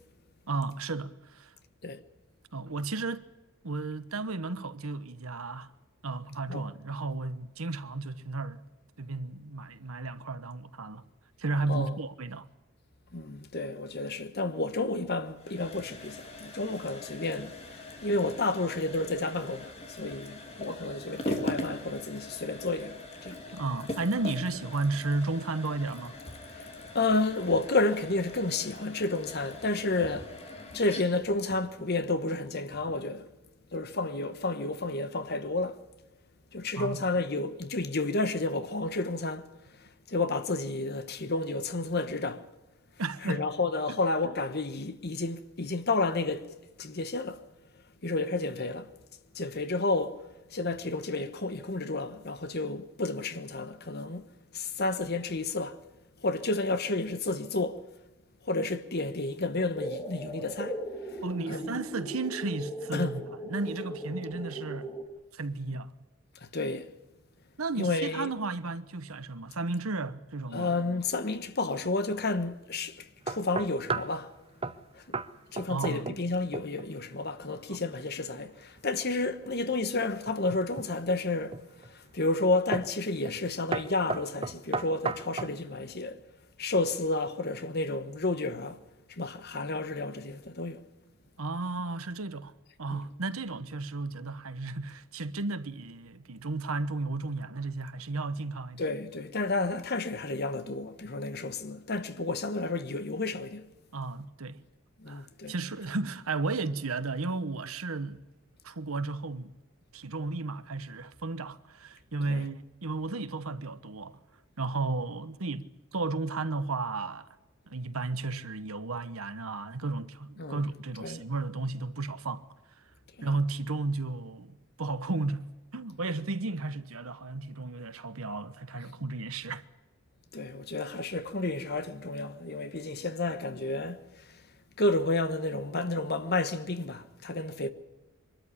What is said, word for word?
啊，是的。对，啊，我其实我单位门口就有一家啊 Papa John，然后我经常就去那儿随便买买两块儿当午餐了，其实还不哦，错，味道。嗯，对，我觉得是，但我中午一般一般不吃披萨，中午可能随便，因为我大多数时间都是在家办公的，所以我可能就随便点个外卖或者自己随便做一点这样。啊，哎，那你是喜欢吃中餐多一点吗？嗯，我个人肯定是更喜欢吃中餐，但是这边的中餐普遍都不是很健康，我觉得都是放油、放油、放盐放太多了。就吃中啊，餐呢，有就有一段时间我狂吃中餐，结果把自己的体重有蹭蹭的直涨。然后呢，后来我感觉已已经已经到了那个警戒线了，于是我就开始减肥了。减肥之后，现在体重基本也控也控制住了嘛，然后就不怎么吃中餐了，可能三四天吃一次吧，或者就算要吃也是自己做，或者是点点一个没有那么油油腻的菜。哦，你三四天吃一次中餐，那你这个频率真的是很低呀。对，那你因为西餐的话，一般就选什么？三明治这种吗？嗯，三明治不好说，就看是厨房里有什么吧。就看自己的冰哦，冰箱里有有有什么吧，可能提前买些食材。但其实那些东西虽然它不能说是中餐，但是比如说，但其实也是相当于亚洲菜系。比如说在超市里去买一些寿司啊，或者说那种肉卷啊，什么韩韩料、日料这些的都有。哦，是这种哦，那这种确实我觉得还是，其实真的比比中餐重油重盐的这些还是要健康一点。对对，但是它它碳水还是一样的多，比如说那个寿司，但只不过相对来说油油会少一点。啊，对。嗯，对，其实，哎，我也觉得，因为我是出国之后体重立马开始疯长，因对，为因为我自己做饭比较多，然后自己做中餐的话，一般确实油啊、盐啊、各种调各种嗯，这种咸对味儿的东西都不少放，然后对。体重就不好控制。我也是最近开始觉得好像体重有点超标了，才开始控制饮食。对，我觉得还是控制饮食还是挺重要的，因为毕竟现在感觉各种各样的那种慢那种慢慢性病吧，它跟肥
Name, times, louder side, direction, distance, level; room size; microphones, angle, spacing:
voice 1, 0.5-1.5 2.5-3.3 3.6-5.7 6.0-8.6 9.0-11.0 11.4-12.5 23.5-26.2 36.8-37.0 43.0-43.5 43.9-44.0 61.2-64.9 65.3-65.9 67.6-70.7 75.7-76.2 77.7-77.8 91.4-92.5 92.8-98.8 103.9-104.6 105.1-108.2 108.6-109.5 109.9-114.2 114.6-117.3 117.7-122.5 123.2-129.6, right 3 dB, 80° right, 1.1 m, -34 dB
voice 2, 13.1-23.4 26.5-30.3 30.7-33.3 33.7-35.8 36.5-39.5 39.8-42.5 43.2-47.4 48.0-48.9 49.3-50.2 50.5-54.2 54.5-55.8 56.2-57.9 58.4-60.8 61.1-61.8 62.9-63.2 65.7-65.8 66.4-66.9 67.8-68.3 70.5-74.3 74.9-75.2 75.5-86.2 86.6-88.8 89.1-90.8 92.9-93.1 98.8-103.7 105.0-105.5 112.3-112.4 120.4-120.6 121.0-121.2 123.2-123.3 130.3-134.4 134.8-137.7, left 2 dB, 50° left, 1.3 m, -31 dB
sound 1, 15.4-33.1, left 1 dB, 30° left, 2.7 m, -41 dB
sound 2, 59.7-65.0, equal, 10° left, 2.4 m, -38 dB
sound 3, 73.3-74.2 74.6-74.8 75.1-75.3 75.6-76.3 76.5-76.9 80.3-80.9 81.5-81.9 82.7-83.0 83.2-83.4 83.7-85.6, right 4 dB, 25° right, 0.7 m, -34 dB
23.5 x 13.0 x 9.9 m
head